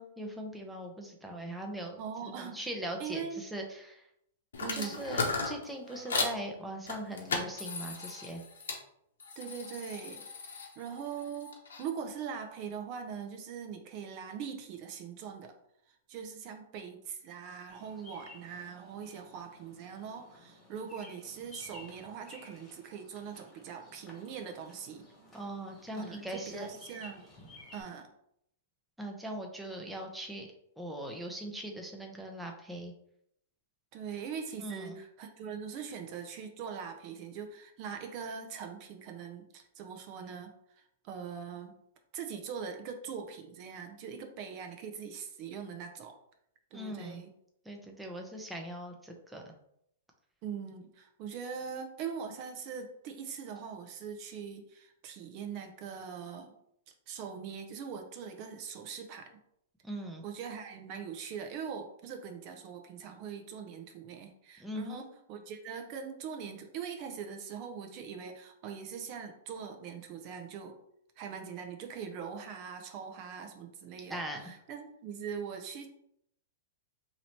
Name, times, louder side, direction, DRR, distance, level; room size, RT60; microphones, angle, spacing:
voice 1, 0.0-2.0 2.3-4.1 4.7-8.4 25.3-26.7 29.0-30.5 30.8-32.9 34.6-35.0 46.7-47.2 47.6-49.4 59.8-60.2 64.6-65.0 74.1-74.4, right 1 dB, 5° right, 1 dB, 0.6 m, -40 dB
voice 2, 2.0-2.7 3.0-3.4 4.6-5.0 9.4-10.2 10.8-11.5 11.8-15.5 15.9-25.0 25.9-27.3 27.7-28.1 33.9-41.7 42.1-46.2 46.7-47.3 50.4-56.5 56.9-59.4 60.2-70.7 71.2-75.9, right 7 dB, 45° right, 5 dB, 0.6 m, -42 dB
sound 1, 4.5-6.4 6.9-8.8 9.2-11.8, left 3 dB, 85° left, 0.9 m, -36 dB
Bird vocalization bird call bird song, 17.7-27.8, left 1 dB, 15° left, 1.5 m, -54 dB
3.0 x 2.8 x 4.3 m, 0.74 s
hypercardioid pair, 125°, 0 cm